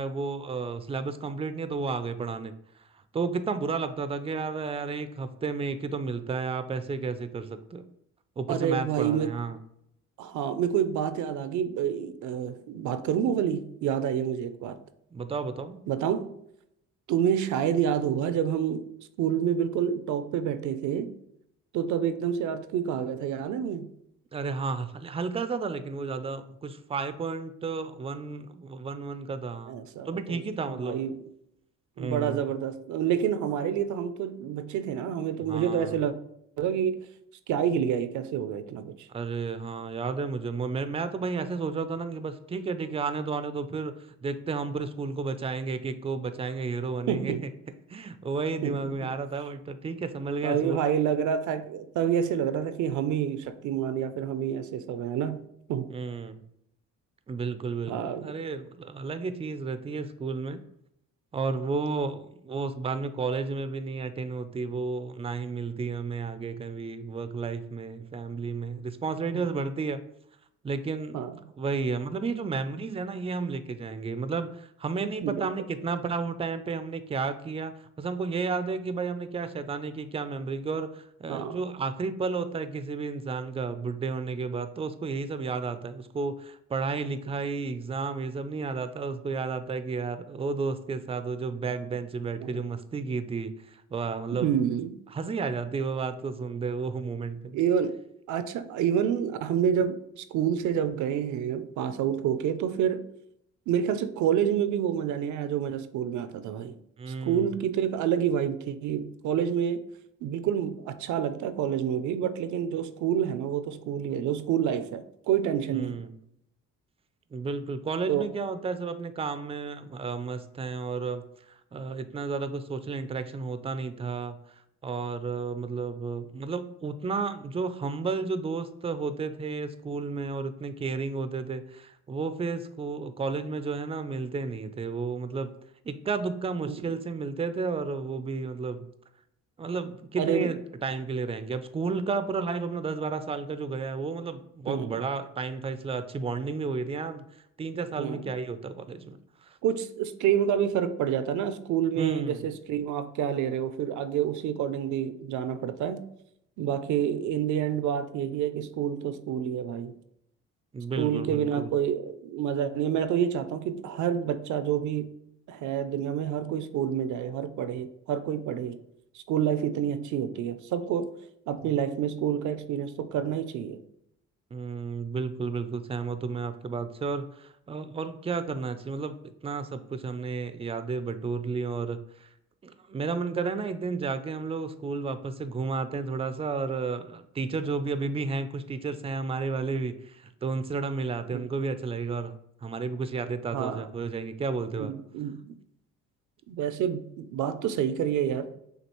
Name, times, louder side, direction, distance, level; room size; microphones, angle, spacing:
voice 1, 0.0-2.5 3.1-7.8 8.4-9.6 15.1-15.8 24.3-29.7 30.1-31.0 32.0-32.4 35.5-36.0 39.1-43.9 44.2-47.3 47.9-50.8 55.9-56.4 57.3-60.6 61.3-70.0 70.6-71.2 71.6-94.6 95.1-97.6 107.0-107.5 115.7-116.1 117.3-124.4 124.8-135.5 135.8-138.9 139.6-149.6 152.0-152.5 160.7-161.7 174.5-182.3 182.6-194.9, right 4 dB, 20° right, 0.4 m, -32 dB
voice 2, 8.5-9.4 10.2-14.8 15.9-16.3 17.1-18.9 19.2-21.2 21.7-23.9 29.7-30.4 30.7-31.2 32.0-36.1 36.6-37.1 37.5-39.1 47.1-47.4 48.6-49.1 50.4-55.9 57.9-58.3 69.3-69.4 71.1-71.4 75.2-75.5 81.3-81.6 92.4-92.5 94.4-95.0 97.5-98.0 98.3-103.1 103.7-106.8 107.2-109.8 110.2-116.0 118.1-118.2 136.7-136.8 140.2-140.5 144.7-145.0 148.0-148.2 149.6-156.0 156.6-160.0 161.0-165.1 165.5-168.8 169.1-171.1 171.5-173.8 191.3-191.4 193.5-193.9 194.8-195.5 196.5-198.5, right 9 dB, 75° right, 0.5 m, -28 dB
6.4 x 2.4 x 3.0 m
cardioid pair, 90°, 30 cm